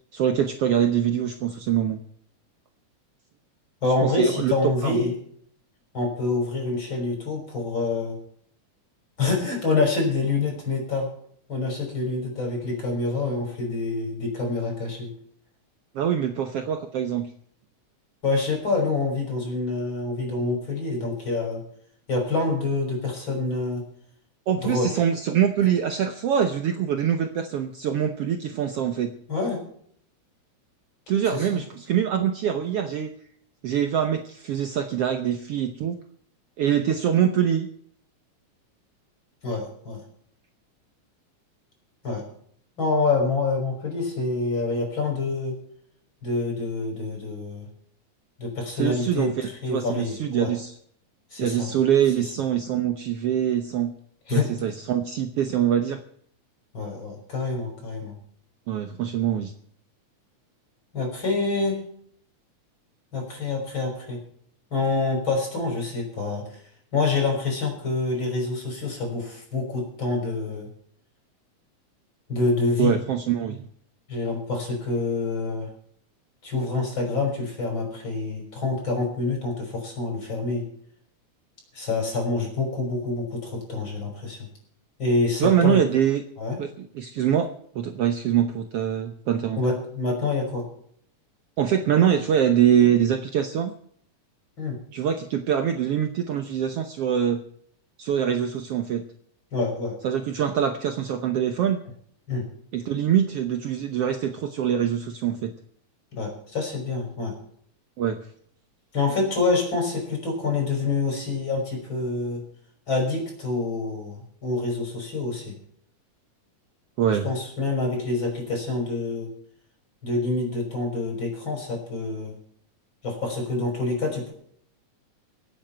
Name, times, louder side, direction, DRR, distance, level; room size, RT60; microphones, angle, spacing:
voice 1, 0.1-2.0 4.0-4.5 4.8-5.0 16.0-17.3 24.5-29.1 31.1-33.1 33.6-36.0 36.6-37.7 48.7-50.7 51.4-53.9 54.3-56.0 58.7-59.5 72.8-73.7 85.4-86.2 86.6-87.5 87.8-89.6 91.6-93.7 94.9-97.4 98.0-99.0 100.0-101.8 102.7-105.5 108.0-108.2 117.0-117.3, right 9 dB, 65° right, 6 dB, 1.7 m, -24 dB
voice 2, 3.8-5.1 5.9-8.2 9.2-11.1 11.5-15.1 18.2-21.6 22.1-23.8 24.6-25.0 29.3-29.6 31.3-31.6 39.4-40.0 42.0-42.2 42.8-45.6 46.2-47.7 48.4-50.5 51.3-51.7 54.3-54.5 56.7-58.1 60.9-61.8 63.1-64.2 64.7-66.4 66.9-70.7 72.3-72.9 74.1-75.7 76.4-80.7 81.7-84.4 85.0-85.8 86.4-86.6 89.5-90.7 94.6-94.8 99.5-100.0 102.3-102.5 106.2-107.4 108.9-112.4 112.9-115.6 117.2-119.3 120.0-122.4 123.0-124.3, left 3 dB, 40° left, 1 dB, 6.3 m, -26 dB
24.5 x 9.2 x 4.5 m, 0.63 s
omnidirectional pair, 3.4 m